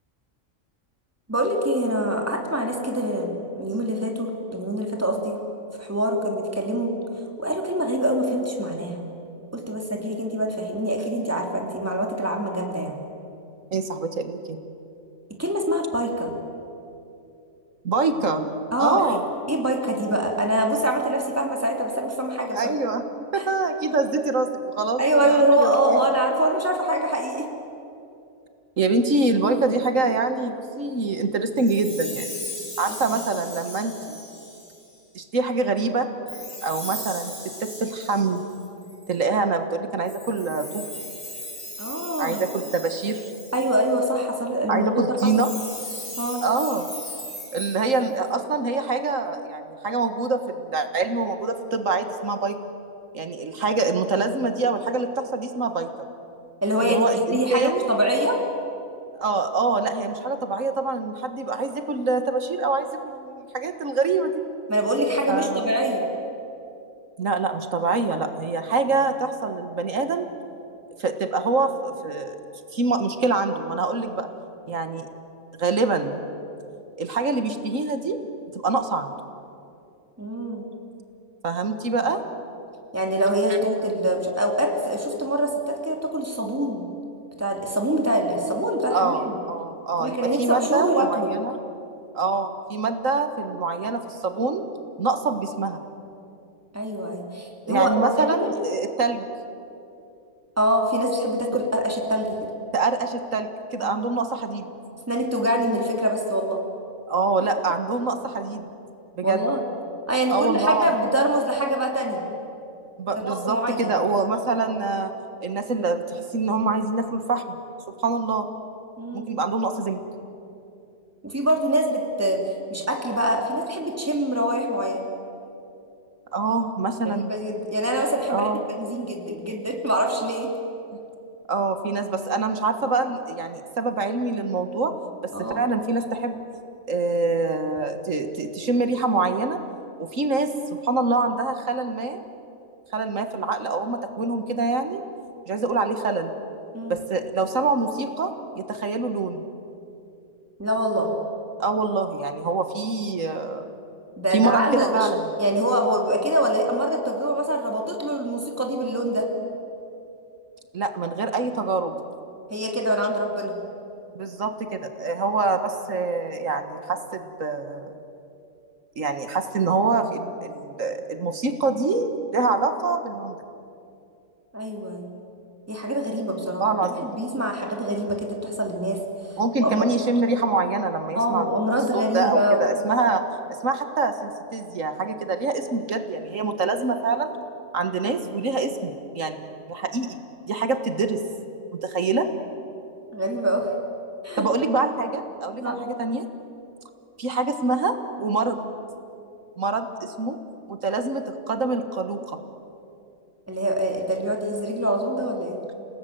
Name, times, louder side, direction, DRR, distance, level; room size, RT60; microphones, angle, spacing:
voice 1, 1.3-5.4 5.8-6.9 7.4-9.0 9.5-13.0 15.4-16.3 18.7-19.2 19.5-22.7 23.4-23.5 25.0-27.5 32.9-33.0 41.8-42.4 43.5-45.3 46.2-46.4 56.6-58.4 64.7-66.0 80.2-80.7 82.9-86.8 87.4-89.4 90.0-91.3 96.7-98.5 100.6-102.4 103.8-104.0 105.1-106.6 109.2-109.6 110.1-112.2 113.1-114.0 119.0-119.3 121.2-122.4 122.7-125.1 127.0-128.5 128.8-130.5 135.3-135.6 146.7-147.0 150.6-151.1 154.2-155.1 155.4-159.3 162.5-163.6 174.5-175.1 175.7-176.6 177.0-179.0 179.6-179.8 181.1-182.7 193.1-193.7 194.2-194.5 195.6-195.8 203.5-205.6, right 1 dB, 10° right, 2 dB, 3.0 m, -24 dB
voice 2, 13.7-14.6 17.8-18.4 18.8-19.2 22.5-23.0 23.3-26.0 28.8-32.3 32.8-34.2 35.2-36.1 36.6-37.3 37.6-38.5 39.1-40.9 42.2-43.3 44.7-45.5 46.4-46.9 47.5-52.6 53.1-55.9 56.8-57.9 59.2-64.5 65.3-65.7 67.2-70.3 71.0-72.4 72.7-74.3 74.7-75.1 75.6-76.2 77.0-78.2 78.6-79.1 81.4-82.2 88.9-91.6 92.1-94.6 95.0-95.8 97.7-99.3 102.7-104.7 107.1-108.7 109.2-109.5 110.3-111.1 113.0-115.1 115.4-117.6 118.0-118.5 119.1-120.0 126.3-127.3 128.3-128.6 131.5-134.9 135.6-136.4 136.9-139.6 140.0-142.2 142.9-145.0 145.5-146.3 146.9-149.4 151.6-153.7 154.3-155.2 160.7-162.0 164.2-167.9 169.0-173.4 176.4-177.2 179.4-181.5 181.9-183.3 183.6-187.3 187.7-189.4 189.7-190.2 190.5-191.2 191.8-192.3 194.4-196.3 197.2-198.6 199.6-200.4 200.7-202.4, right 3 dB, 75° right, 8 dB, 2.0 m, -25 dB
Chime, 31.6-34.9 36.3-39.1 40.1-43.9 45.1-48.3, left 1 dB, 25° left, 7.9 m, -37 dB
28.5 x 18.5 x 9.4 m, 2.7 s
omnidirectional pair, 1.4 m